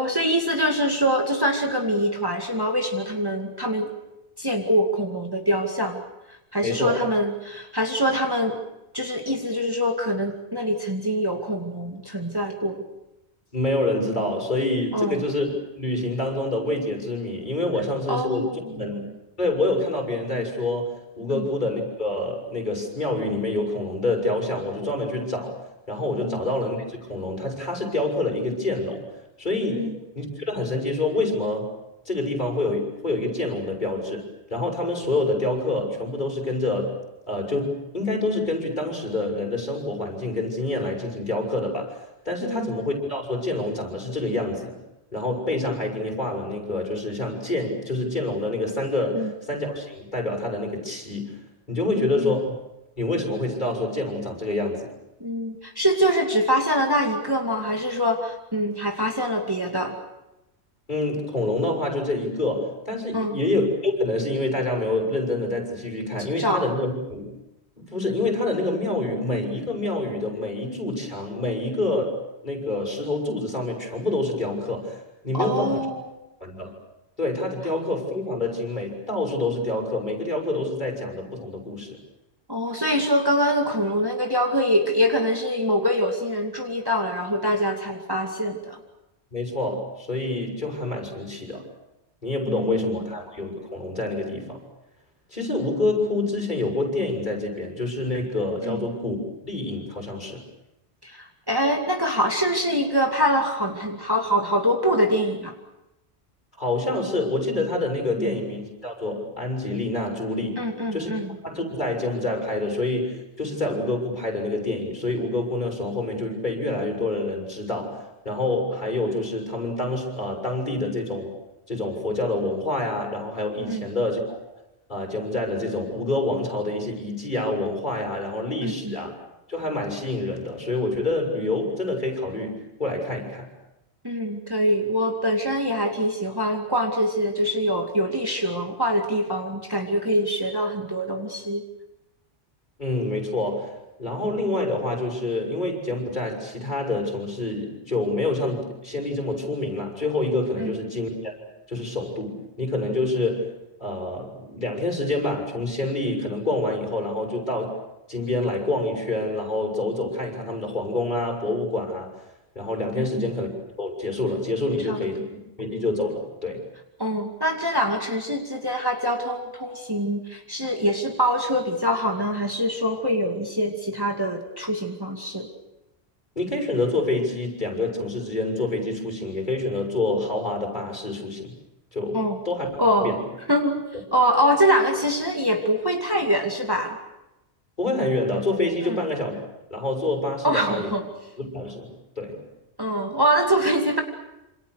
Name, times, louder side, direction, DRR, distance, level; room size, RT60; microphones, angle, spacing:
voice 1, 0.0-3.9 4.4-6.0 6.3-8.6 8.9-12.8 14.9-15.2 18.1-19.1 21.3-21.5 26.2-26.4 29.7-29.9 42.4-42.7 49.1-49.3 51.9-52.4 55.2-60.0 63.1-63.4 66.4-66.7 75.3-76.1 82.5-88.8 92.5-93.0 98.6-98.9 101.0-105.5 108.2-108.4 110.6-111.3 123.7-123.9 128.6-129.0 134.0-141.6 150.6-150.8 163.0-163.3 164.8-165.3 167.0-175.5 182.1-182.4 182.8-183.2 183.5-183.8 184.1-187.0 188.8-189.0 190.4-191.0 192.8-194.0, equal, 20° right, 2 dB, 2.5 m, -24 dB
voice 2, 6.6-7.0 13.5-15.5 15.7-19.0 19.4-25.6 25.9-29.0 29.4-31.7 32.0-34.2 34.5-37.0 37.3-44.7 45.1-51.4 51.7-52.5 53.0-54.9 60.9-67.3 67.8-75.8 76.4-76.8 77.2-82.0 89.3-91.7 92.2-94.6 95.3-99.2 99.4-100.4 106.6-111.1 111.4-121.3 121.7-124.4 124.9-129.1 129.5-133.5 142.8-151.4 151.7-153.5 153.8-157.8 158.1-162.1 162.5-163.5 163.8-165.2 165.6-166.6 176.3-181.5 181.9-183.2 187.8-189.4 189.7-190.9 191.4-192.5, left 2 dB, 45° left, 1 dB, 7.0 m, -27 dB
27.5 x 27.5 x 6.6 m, 0.92 s
omnidirectional pair, 1.1 m